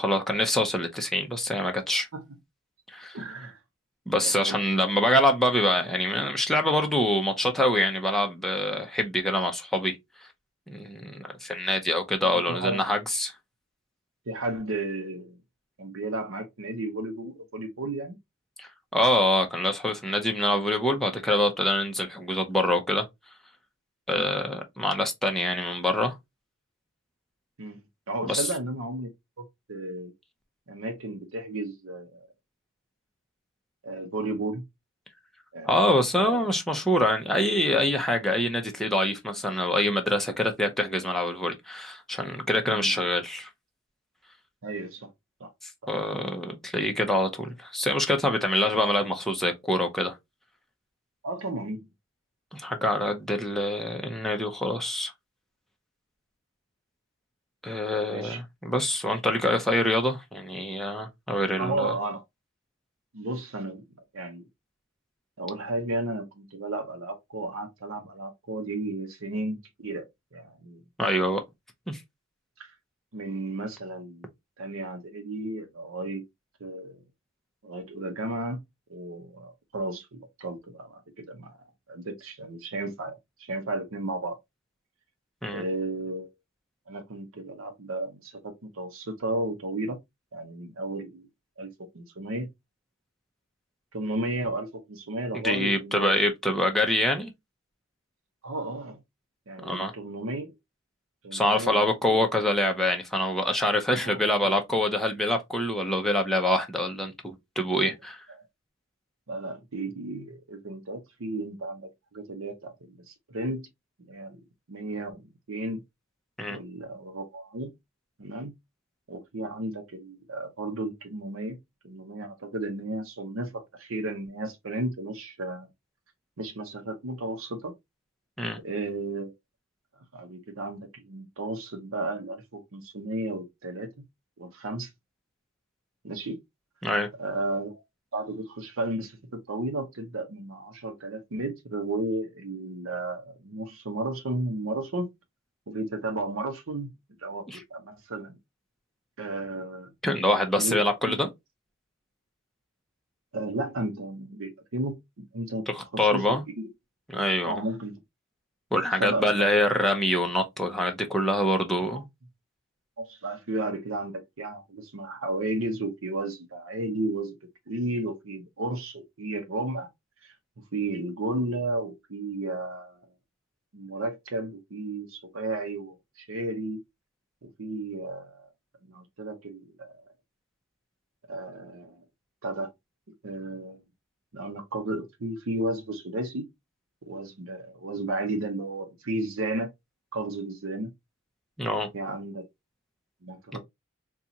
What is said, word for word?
خلاص كان نفسي اوصل للتسعين بس هي ما جاتش. بس عشان لما باجي العب بقى بيبقى يعني مش لعبة برضو ماتشات اوي، يعني بلعب آه، حبي كده مع صحابي، مم، في النادي او كده، او لو في نزلنا حد حجز. في حد كان بيلعب معاك في نادي فولي بول فولي بول يعني؟ اه اه كان ليا صحابي في النادي بنلعب فولي بول، بعد كده بقى ابتدينا ننزل حجوزات بره وكده، آه، مع ناس تانية يعني من بره. مم. هو تصدق بس ان انا عمري ما شفت اماكن بتحجز آه، فولي بول. اه آه، بس أنا مش مشهورة يعني، اي اي حاجة، اي نادي تلاقيه ضعيف مثلا، او اي مدرسة كده تلاقيها بتحجز ملعب الفولي، عشان كده كده مش مم. شغال. ايوه صح صح صح. آه، تلاقيه كده على طول، بس هي مشكلتها ما بيتعملهاش بقى ملاعب مخصوص زي الكورة وكده، اه طبعا. حاجة على قد ال- النادي وخلاص. ماشي. آه، بس وانت ليك اي في اي رياضة يعني، آه، غير ال اه انا بص انا يعني اول حاجه انا كنت بلعب العاب قوى، قعدت العب العاب قوى دي سنين كتيره يعني. ايوه بقى. من مثلا تانية اعدادي لغايه لغايه اولى جامعه وخلاص بطلت بقى بعد كده، ما قدرتش يعني، مش هينفع مش هينفع الاتنين مع بعض. مم. آه، أنا كنت بلعب مسافات متوسطة وطويلة، يعني من أول ألف وخمسمية تمنمية وألف وخمسمية لغاية دي بتبقى ايه؟ بتبقى جري يعني؟ آه آه يعني من اه تمنمية بس أنا أعرف ألعاب تمنمية القوة كذا لعبة يعني، فأنا مبقاش عارف ايش اللي آه بيلعب ألعاب قوة ده، هل بيلعب كله ولا هو بيلعب لعبة واحدة، ولا انتوا بتبقوا ايه؟ لا لا، دي دي إيفنتات. في أنت عندك الحاجات اللي هي بتاعت السبرنت، اللي هي المية والميتين مم. والربعمية، تمام. وفي عندك ال- برضه ال تمنمية تمنمية أعتقد إن هي صنفت أخيرا إن هي سبرنت، مش مش مسافات متوسطة. مم. آه، بعد كده عندك المتوسط بقى ال ألف وخمسمية والتلاتة والخمسة، ماشي. أيوة. آه، بعد بتخش بقى المسافات الطويلة، بتبدأ من عشرة آلاف متر والنص ماراثون والماراثون، وفي تتابع ماراثون اللي هو بيبقى مثلا آه، كان ده واحد بس بيبقى بيلعب كل ده؟ آه، لا انت بيبقى في مك... انت تختار تخصصك بقى. ايه؟ اه أيوة. ممكن والحاجات بقى تسابق اللي هي سباق. الرمي والنط والحاجات دي كلها برضو. بص بقى، في بعد كده عندك يعني حاجة اسمها حواجز، وفي وثب عالي وثب طويل، وفي القرص، وفي الرمح، وفي الجلة، وفي آه، مركب، وفي سباعي وشاري، وفي آه، أنا قلت لك ال- آه، بتاع ده، آه، لأن القبض في في وثب ثلاثي، وثب وثب عالي ده اللي هو فيه الزانة، قفز بالزانة. اه في عندك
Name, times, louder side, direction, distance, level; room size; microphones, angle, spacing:
voice 1, 0.0-2.1 2.9-3.2 4.1-10.0 10.7-13.3 18.6-23.1 24.1-26.2 28.2-28.5 35.6-43.5 45.9-50.1 52.5-55.1 57.6-61.9 71.0-71.4 71.9-72.0 85.4-85.6 95.4-97.3 99.6-99.9 101.3-108.2 116.4-116.6 128.4-128.6 136.8-137.1 147.5-147.6 150.0-151.3 155.7-156.4 157.1-157.6 158.7-162.1 191.6-191.9, left 1 dB, ahead, 0.6 m, -25 dB
voice 2, 3.1-3.6 4.2-4.6 12.5-12.9 14.3-15.4 15.8-18.2 24.1-24.3 27.6-27.8 28.1-29.1 29.4-30.1 30.7-32.3 33.8-34.6 35.5-35.7 36.2-36.5 42.7-42.9 44.6-45.1 45.4-45.5 45.8-45.9 51.2-51.9 58.1-58.4 61.6-62.2 63.1-63.8 64.1-64.4 65.4-70.0 70.3-70.8 72.6-72.7 73.1-74.3 74.6-76.2 76.6-77.0 77.6-78.6 78.9-80.1 80.4-81.5 81.9-83.1 83.4-84.4 85.5-86.3 86.9-90.0 90.3-91.3 91.6-91.7 91.9-92.5 93.9-96.1 98.4-99.0 99.5-100.5 101.2-101.8 102.1-102.2 104.0-104.2 107.8-107.9 109.3-113.7 114.0-114.4 114.7-115.2 115.5-115.8 116.5-117.7 118.2-118.5 119.1-121.6 121.8-125.7 126.4-127.7 128.6-129.3 130.1-133.9 134.4-134.9 136.0-136.4 137.2-137.8 138.1-145.1 145.7-146.9 147.2-148.4 149.2-149.9 150.6-151.2 153.3-155.7 156.1-156.7 157.4-157.9 159.0-159.5 163.0-167.4 167.7-169.9 170.2-170.3 170.7-173.0 173.7-176.8 177.4-178.4 178.9-179.9 181.3-182.0 182.4-182.7 183.2-183.8 184.3-186.4 187.0-189.7 190.1-190.9 191.9-192.4 193.2-193.6, right 2 dB, 80° right, 0.8 m, -33 dB
4.0 x 2.4 x 2.8 m
head